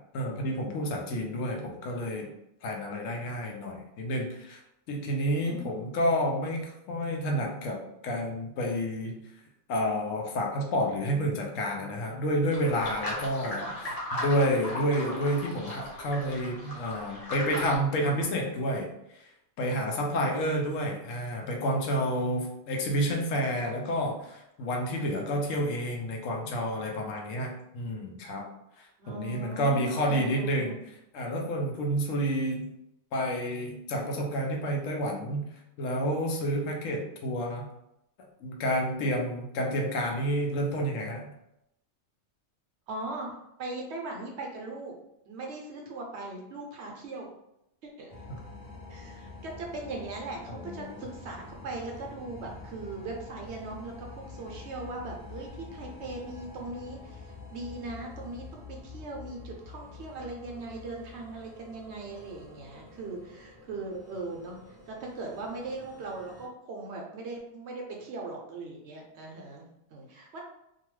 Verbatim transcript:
เออพอดีผมพูดภาษาจีนด้วยผมก็เลยแพลนอะไรได้ง่ายหน่อยนิดนึงทีทีนี้ผมก็ไม่ค่อยถนัดกับการไปเอ่อฝากพาสปอร์ตหรือให้คนอื่นจัดการนะครับด้วยด้วยเวลาแล้วก็ด้วยด้วยด้วยที่ผมเข้าไปเอ่อไปไปทำไปทำบิสเนสด้วยไปหาซัพพลายเออร์ด้วยอ่าไปกวางโจวเอ็กซิบิชันแฟร์แล้วก็วันที่เหลือก็เที่ยวเองในกวางโจวอะไรประมาณเนี้ยอืมครับ ตอ๋รงนี้มันก็มีข้อดีนิดนึงอ่าแล้วคนคุณสุรีไปจากประสบการณ์ที่ไปไต้หวันแล้วซื้อแพ็กเกจทัวร์การเตรียมการเตรียมการนี่เริ่มต้นยังไงฮะอ๋อไปไต้หวันนี่ไปกับลูกไม่ได้ซื้อทัวร์ไปลูกพาเที่ยวก็จะเป็นอย่างนี้ยแหละเขาก็จะศึกษาเข้าไปแล้วก็ดูแบบคือเว็บไซต์อะเนาะแล้วก็พวกโซเชียลว่าแบบเอ้ยที่ไทเปมีตรงนี้ดีนะตรงนี้ต้องไปเที่ยวมีจุดท่องเที่ยวอะไรยังไงเดินทางอะไรกันยังไงอะไรอย่างเงี้ยคือคือเออเนาะแล้วถ้าเกิดว่าไม่ได้ลูกเราเราก็คงแบบไม่ได้ไม่ได้ไปเที่ยวหรอกอะไรอย่างเงี้ยอ่าฮะอืม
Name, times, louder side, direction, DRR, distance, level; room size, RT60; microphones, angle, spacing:
voice 1, 0.1-2.3 2.6-4.6 4.9-9.1 9.7-13.6 14.1-18.9 19.1-19.3 19.6-28.4 28.8-30.7 31.1-32.7 33.1-35.4 35.8-37.7 38.4-41.3 50.5-50.9, equal, 80° left, 1 dB, 1.0 m, -29 dB
voice 2, 5.3-5.7 13.4-13.9 29.0-30.8 42.9-43.3 43.6-44.9 45.3-47.3 47.8-48.1 48.9-70.4, right 3 dB, 65° right, 0 dB, 0.8 m, -39 dB
Pollos acuáticos, 12.5-17.7, equal, 40° left, 0.6 m, -37 dB
sound 1, 48.1-66.5, left 3 dB, 55° left, 0.9 m, -47 dB
2.7 x 2.3 x 3.0 m, 0.82 s
omnidirectional pair, 1.3 m